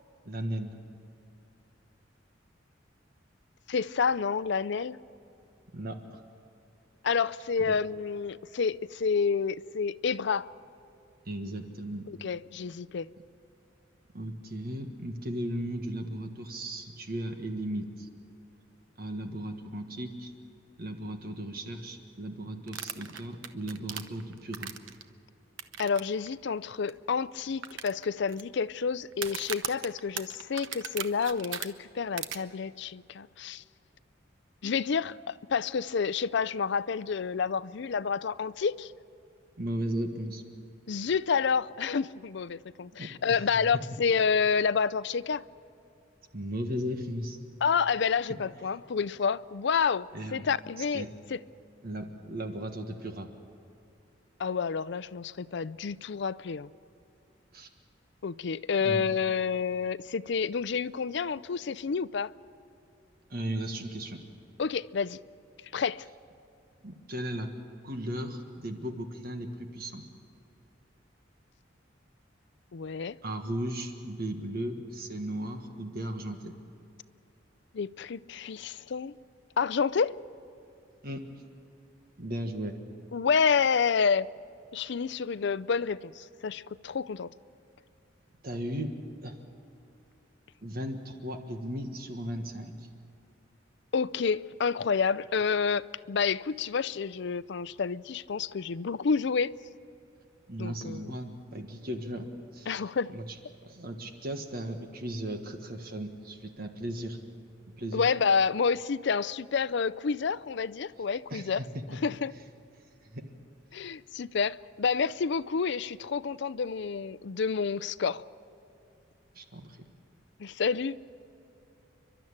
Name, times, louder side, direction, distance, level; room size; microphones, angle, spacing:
voice 1, 0.2-0.7 5.7-6.2 7.6-7.7 11.2-12.1 14.1-18.1 19.0-20.3 20.8-24.7 39.6-40.4 43.0-43.6 46.3-47.4 50.1-50.5 50.8-51.1 51.8-53.3 57.5-57.7 58.8-59.1 63.3-64.2 66.8-67.5 67.8-70.0 73.2-76.6 81.0-81.2 82.2-82.8 88.4-88.9 89.2-89.4 90.6-92.9 100.5-103.4 103.6-107.2 107.8-108.0 111.3-111.8 112.1-112.2 113.1-113.2 119.3-119.8, right 1 dB, 50° right, 1.6 m, -36 dB
voice 2, 3.7-5.0 7.0-10.5 12.1-13.1 25.8-33.6 34.6-38.9 40.9-45.4 47.6-51.0 51.3-51.4 54.4-56.7 58.2-62.3 64.6-65.2 65.7-66.1 72.7-73.2 77.7-79.1 79.6-80.2 83.1-84.3 84.7-87.3 93.9-99.5 100.6-101.1 102.7-103.1 107.9-111.6 112.0-112.3 113.7-118.2 120.4-121.0, left 5 dB, 65° left, 0.5 m, -29 dB
Crumbling Can, 22.7-25.0 25.6-26.0 26.3-26.4 26.9-27.0 27.6-28.4 29.1-31.7 32.2-32.4, right 8 dB, 80° right, 1.0 m, -37 dB
30.0 x 12.0 x 8.7 m
head